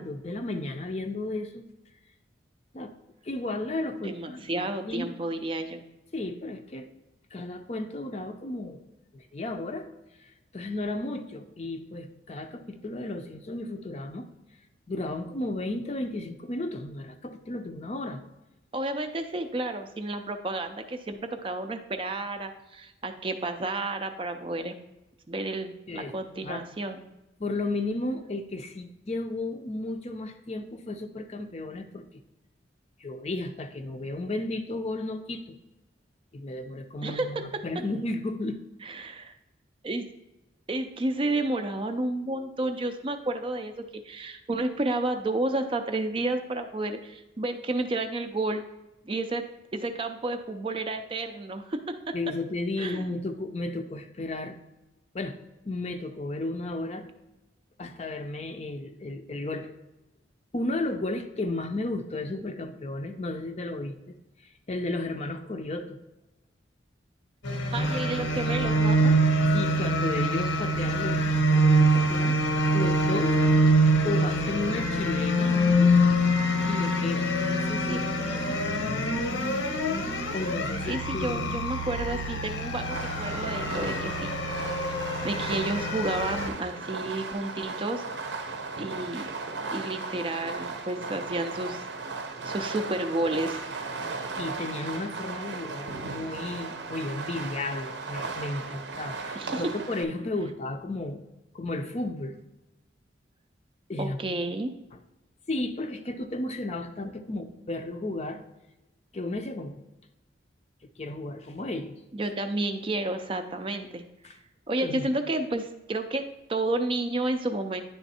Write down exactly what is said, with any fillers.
dos de la mañana viendo eso. O sea, igual la de los cuentos. Demasiado tiempo, diría yo. Sí, pero es que cada cuento duraba como media hora, entonces no era mucho. Y pues cada capítulo de Los Simpsons y Futurama duraban como veinte, veinticinco minutos, no eran capítulos de una hora. Obviamente sí, claro, sin la propaganda que siempre tocaba uno esperar a, a que pasara para poder ver el, la Eh, continuación. Por lo mínimo, el que sí llevó mucho más tiempo fue Supercampeones, porque yo dije hasta que no vea un bendito gol no quito. Y me demoré como una hora esperando el gol. Es, es que se demoraban un montón, yo me acuerdo de eso, que uno esperaba dos hasta tres días para poder ver que metieran el gol y ese, ese campo de fútbol era eterno. Eso te digo, me tocó, me tocó esperar, bueno, me tocó ver una hora hasta verme el, el, el gol. Uno de los goles que más me gustó de Supercampeones, no sé si te lo viste, el de los hermanos Corioto. Ah, sí, de los gemelos, ¿no? Y cuando ellos patean los, los dos, o hacen una chilena y le pegan. Sí, sí. O no sé si Sí, sí, yo, tú- yo me acuerdo así, tengo un vago recuerdo de eso, de que sí, de que ellos jugaban así juntitos y, y literal, pues hacían sus, sus super goles. y tenían una forma de jugar muy, muy envidiable, me, me encantaba. Creo que por ello me gustaba como, como el fútbol. Era- Ok, sí, porque es que tú te emocionabas tanto como verlos jugar, que uno dice como, yo quiero jugar como ellos. yo también quiero, exactamente. Oye, yo Entonces, siento que pues creo que todo niño en su momento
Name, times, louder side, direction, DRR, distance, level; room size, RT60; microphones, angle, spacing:
voice 1, 0.0-1.6 2.7-2.9 3.2-5.2 6.1-6.9 7.3-8.8 9.1-9.9 10.2-14.3 14.9-18.2 25.9-26.6 27.4-32.0 33.0-35.6 36.3-38.6 52.1-54.6 55.1-55.4 55.6-57.1 57.8-59.7 60.5-64.1 64.7-66.0 69.5-71.2 71.5-72.4 72.7-73.4 74.0-76.0 76.6-78.6 80.3-81.7 94.4-101.2 101.5-102.4 103.9-104.4 105.5-108.4 109.1-109.8 111.0-112.0 114.2-114.4 114.8-115.1, left 2 dB, 35° left, 7 dB, 0.5 m, -33 dB
voice 2, 4.0-5.8 18.7-24.7 25.3-27.0 37.0-37.8 38.8-39.3 39.8-40.1 40.7-48.6 49.0-49.5 49.7-52.2 52.8-53.0 67.7-69.1 77.9-78.4 80.8-85.0 85.2-88.0 88.8-89.3 89.7-91.8 92.4-93.6 99.3-99.6 104.0-104.7 112.1-114.4 114.7-117.8, right 2 dB, 30° right, 7 dB, 0.4 m, -31 dB
sound 1, 67.4-86.5, right 1 dB, 75° left, 0.8 m, -25 dB
Fireworks, 82.8-100.0, right 3 dB, 65° right, 0.7 m, -36 dB
9.9 x 3.4 x 4.1 m, 0.99 s
head